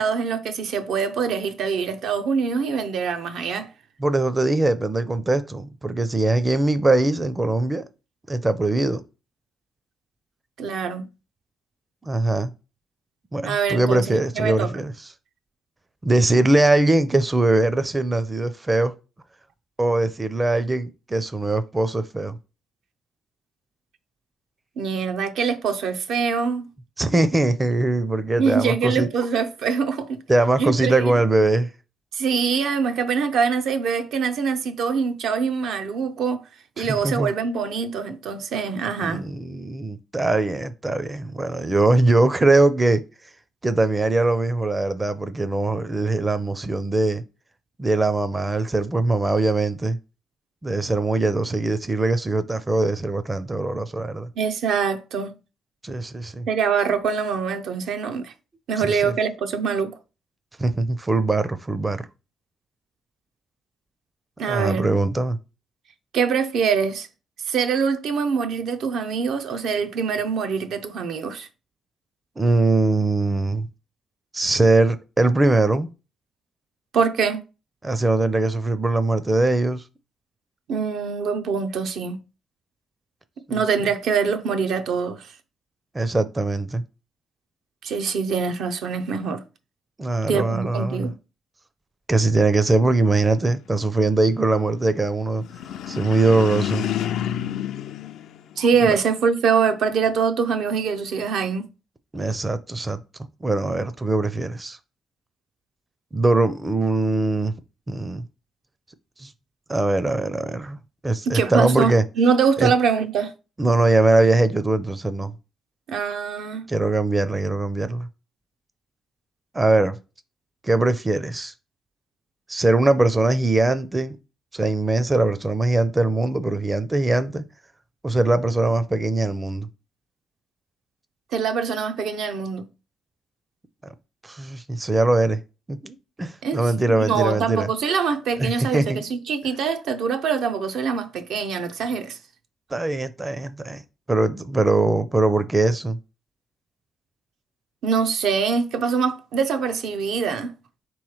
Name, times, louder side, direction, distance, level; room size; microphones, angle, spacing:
voice 1, 0.0-3.7 10.6-11.1 13.4-14.7 24.8-26.7 28.4-30.2 30.6-31.2 32.1-36.4 36.8-39.2 54.4-55.4 56.5-58.3 58.7-59.9 64.4-64.9 66.1-67.1 67.5-71.5 76.9-77.4 80.7-82.2 83.5-85.3 87.8-89.4 90.3-91.2 98.6-101.7 111.3-113.3 115.9-116.6 131.3-132.7 136.4-136.6 136.9-142.2 147.8-150.5, right 6 dB, 75° right, 0.5 m, -24 dB
voice 2, 4.0-7.8 8.3-9.0 12.1-12.5 13.3-14.9 16.0-18.9 19.8-22.4 27.0-29.1 30.3-31.7 36.8-37.3 39.0-43.0 43.6-47.2 47.8-50.0 50.6-54.3 55.8-56.5 58.8-59.1 60.6-62.0 64.5-65.4 72.4-73.7 74.3-75.9 77.8-79.8 83.5-83.6 85.9-86.8 90.0-91.1 92.1-95.4 95.9-96.8 98.8-99.0 102.1-103.0 103.4-104.8 106.1-107.5 107.9-108.2 109.2-109.3 109.7-110.8 111.0-112.0 112.6-112.7 113.6-115.3 116.7-118.1 119.5-120.0 120.6-121.5 122.5-124.2 124.5-127.4 128.0-129.7 134.2-135.4 135.7-137.7 138.4-139.1 142.7-143.8 144.1-146.0, right 2 dB, 20° right, 0.4 m, -21 dB
sound 1, 95.4-99.0, left 10 dB, 80° left, 0.4 m, -29 dB
3.5 x 3.1 x 4.8 m
cardioid pair, 90°, 0 cm